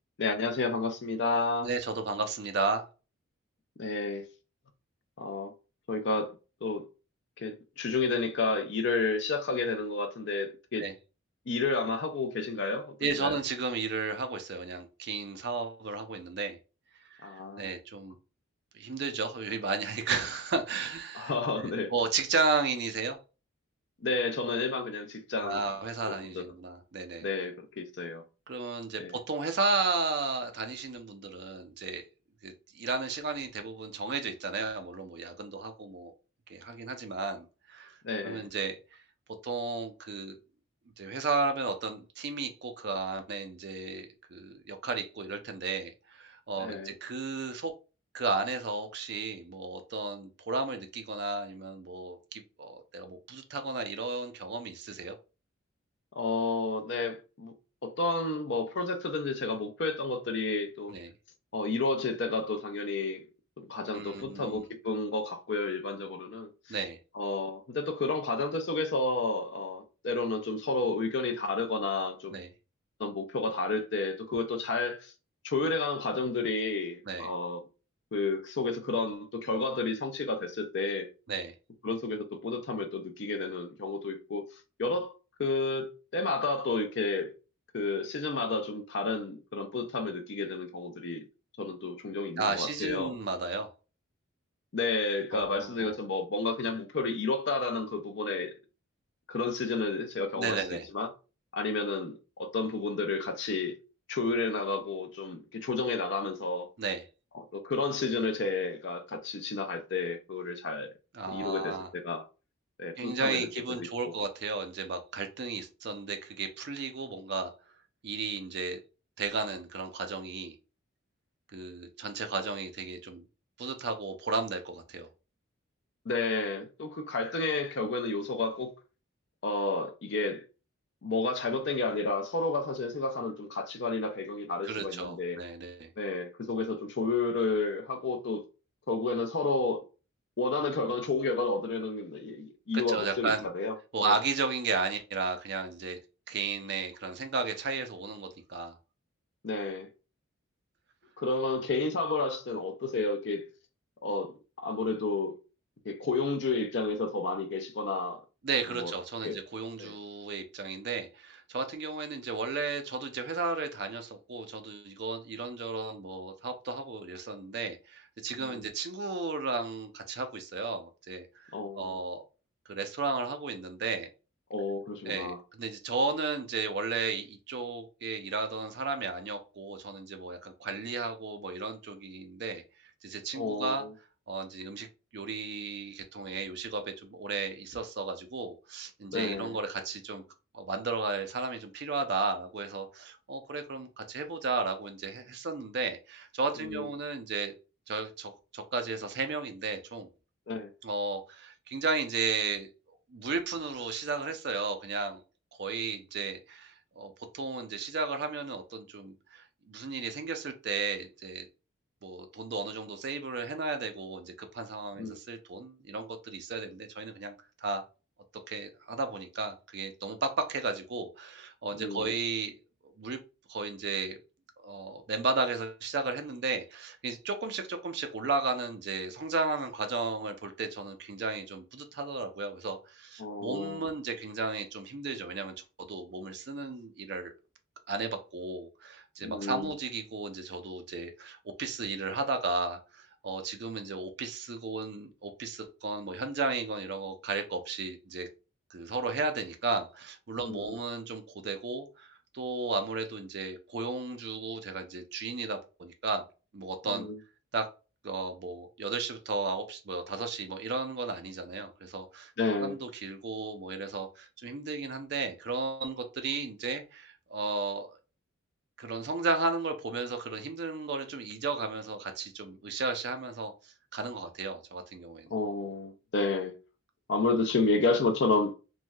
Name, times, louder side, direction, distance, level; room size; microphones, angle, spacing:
voice 1, 0.2-1.7 3.8-4.3 5.2-5.5 5.9-6.3 6.6-6.8 7.4-10.8 11.5-12.9 13.2-13.4 17.2-17.7 21.1-21.9 24.0-25.7 26.1-26.4 27.2-28.2 29.0-29.1 38.0-38.5 46.6-46.9 56.2-57.5 57.8-60.9 61.5-63.2 63.6-66.5 67.1-72.4 73.0-75.1 75.4-77.6 78.1-81.1 81.8-84.5 84.8-85.1 85.4-87.3 87.7-91.2 91.6-93.1 94.7-98.5 99.3-100.6 100.9-101.1 101.5-103.8 104.1-106.7 107.5-110.9 111.3-112.2 112.8-113.5 113.8-114.1 126.1-128.7 129.4-130.4 131.0-135.4 136.0-138.4 138.9-139.8 140.4-143.7 144.0-144.1 149.4-149.9 151.2-153.4 154.0-154.3 154.6-155.3 155.9-158.2 158.7-158.9 159.2-159.4 159.8-159.9 168.4-168.6 171.5-171.9 174.5-175.4 183.3-183.9 189.1-189.6 196.7-196.9 200.5-200.7 215.0-215.2 221.8-222.1 233.2-233.9 239.2-239.7 250.4-250.8 256.9-257.2 262.4-262.8 275.3-276.5 277.1-278.5, left 3 dB, 55° left, 0.5 m, -31 dB
voice 2, 1.6-2.9 10.8-10.9 13.0-16.6 17.1-18.2 18.7-23.2 25.4-27.3 28.5-32.0 32.4-36.1 36.5-37.9 38.2-38.8 39.4-40.4 41.0-47.7 48.1-55.1 60.9-61.1 63.9-64.6 66.7-67.0 72.3-72.5 77.1-77.3 81.3-81.5 92.4-93.7 95.3-95.9 100.4-100.9 106.8-107.0 111.1-111.9 113.0-117.5 118.0-118.8 119.2-120.6 121.5-123.2 123.6-125.1 134.6-135.9 142.7-143.5 143.9-146.0 146.3-148.7 158.4-172.2 172.7-174.1 175.1-182.6 183.0-183.8 184.3-184.9 185.1-190.2 190.5-197.5 197.9-200.1 200.8-202.7 203.1-205.2 205.6-211.5 212.0-217.3 217.6-217.8 218.5-222.5 223.0-223.2 223.5-224.2 224.6-237.3 237.9-248.3 248.7-256.2 256.5-257.1 257.5-257.7 258.0-262.3 262.6-268.0 268.8-273.5 273.9-275.3, right 4 dB, 55° right, 0.5 m, -34 dB
3.2 x 2.6 x 2.2 m
head